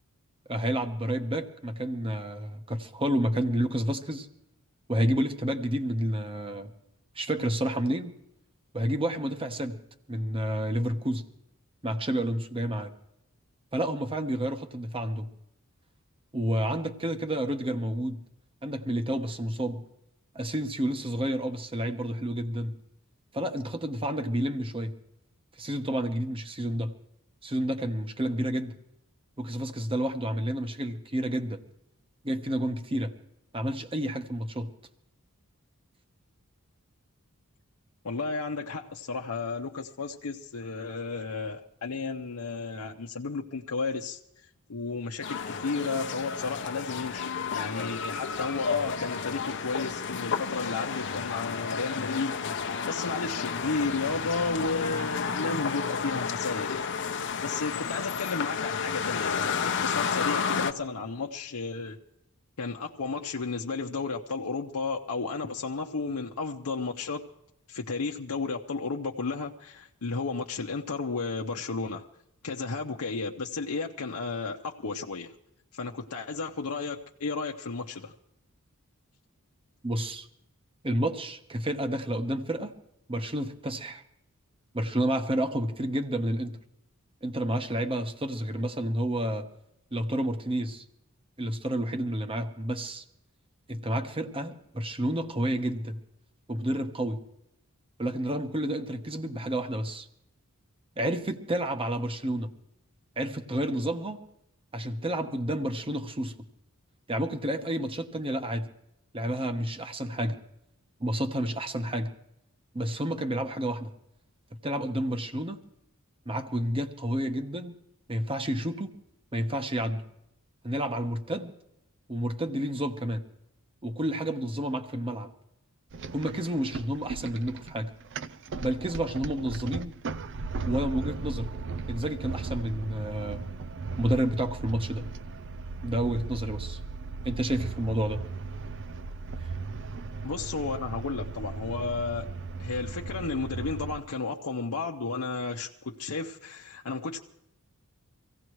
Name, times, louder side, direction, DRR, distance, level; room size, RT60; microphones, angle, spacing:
voice 1, 0.5-4.3 4.9-6.7 7.1-8.1 8.7-9.8 10.1-11.3 11.8-12.9 13.7-15.3 16.3-18.2 18.6-19.8 20.3-22.7 23.3-24.9 25.6-26.9 27.4-28.7 29.4-31.6 32.2-33.1 33.5-34.7 79.8-80.3 80.8-82.7 83.1-84.0 84.7-86.6 87.2-89.5 89.9-90.8 91.4-93.0 93.7-96.0 96.5-97.2 98.0-100.1 101.0-102.5 103.2-104.2 104.7-106.4 107.1-108.7 109.1-110.4 111.0-112.1 112.7-113.9 114.6-115.6 116.3-117.8 118.1-118.9 119.3-120.0 120.6-121.5 122.1-123.2 123.8-125.3 126.1-127.9 128.6-130.0 130.7-131.5 131.9-133.4 134.0-135.0 135.8-136.8 137.2-138.2, right 1 dB, 25° right, 7 dB, 1.1 m, -30 dB
voice 2, 38.0-44.2 44.7-62.0 62.6-67.2 67.7-72.1 72.4-75.3 75.7-78.1 140.2-142.3 142.6-147.2, left 4 dB, 90° left, 0 dB, 0.9 m, -33 dB
sound 1, 45.2-60.7, left 6 dB, 55° left, 0.9 m, -32 dB
sound 2, 125.9-144.0, right 4 dB, 55° right, 0.5 m, -37 dB
24.5 x 16.5 x 3.1 m, 0.83 s
head